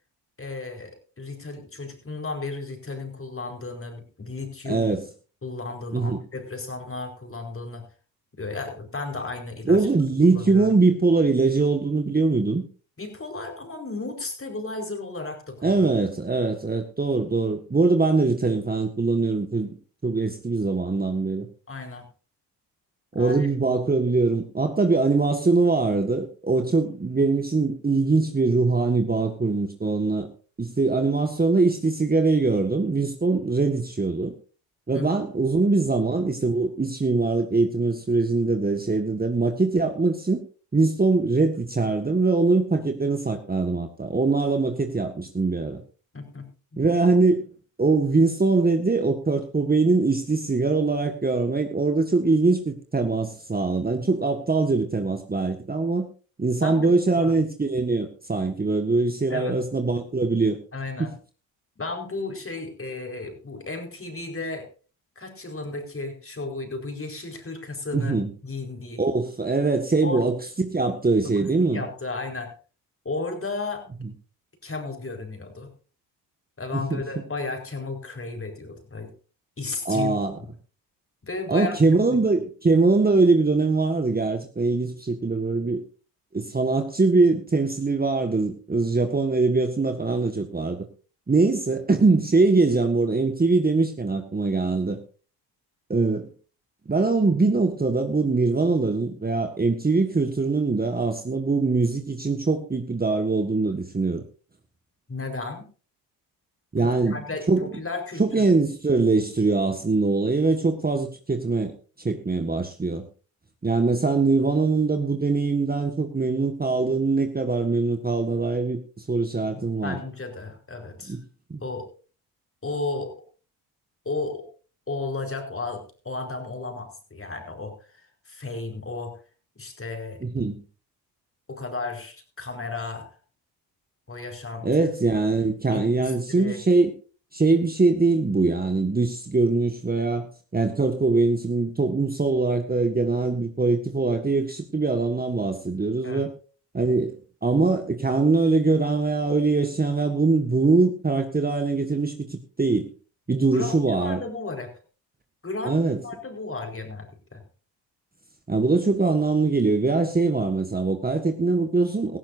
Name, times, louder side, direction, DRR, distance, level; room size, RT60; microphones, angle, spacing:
voice 1, 0.4-4.8 5.4-7.8 8.3-9.9 10.3-10.8 13.0-15.7 21.7-22.1 23.1-23.5 34.9-35.1 46.1-46.8 56.6-57.3 59.3-59.6 60.7-61.1 61.8-64.7 65.2-68.1 68.4-69.0 70.0-70.3 71.2-72.5 73.0-73.8 74.6-75.7 76.6-79.1 79.6-80.1 80.4-80.5 81.2-82.2 105.1-105.7 106.8-108.4 119.5-121.2 121.6-121.9 122.6-123.1 124.0-124.4 124.9-129.1 129.5-130.2 131.5-133.1 134.1-134.7 135.7-136.6 146.0-146.3 153.5-154.7 155.4-157.4, left 3 dB, 25° left, 5 dB, 4.9 m, -34 dB
voice 2, 4.7-5.0 5.9-6.2 9.7-12.6 15.6-19.8 20.0-21.5 23.1-30.3 30.6-34.3 34.9-40.4 40.7-45.8 46.8-47.5 47.8-56.1 56.4-60.6 61.0-61.1 67.9-68.3 69.0-71.8 74.0-74.1 76.7-77.0 79.9-80.3 81.5-85.8 86.3-90.9 91.3-95.0 95.9-96.3 96.9-104.2 106.7-107.2 107.5-107.7 108.2-111.7 112.0-113.1 113.6-120.0 121.1-121.2 121.5-121.6 130.2-130.6 134.6-136.9 137.3-140.3 140.5-146.3 146.7-152.9 153.3-154.2 155.7-156.0 158.5-162.2, right 3 dB, 20° right, 6 dB, 1.7 m, -22 dB
17.5 x 15.0 x 2.7 m, 0.36 s
hypercardioid pair, 55°, 49 cm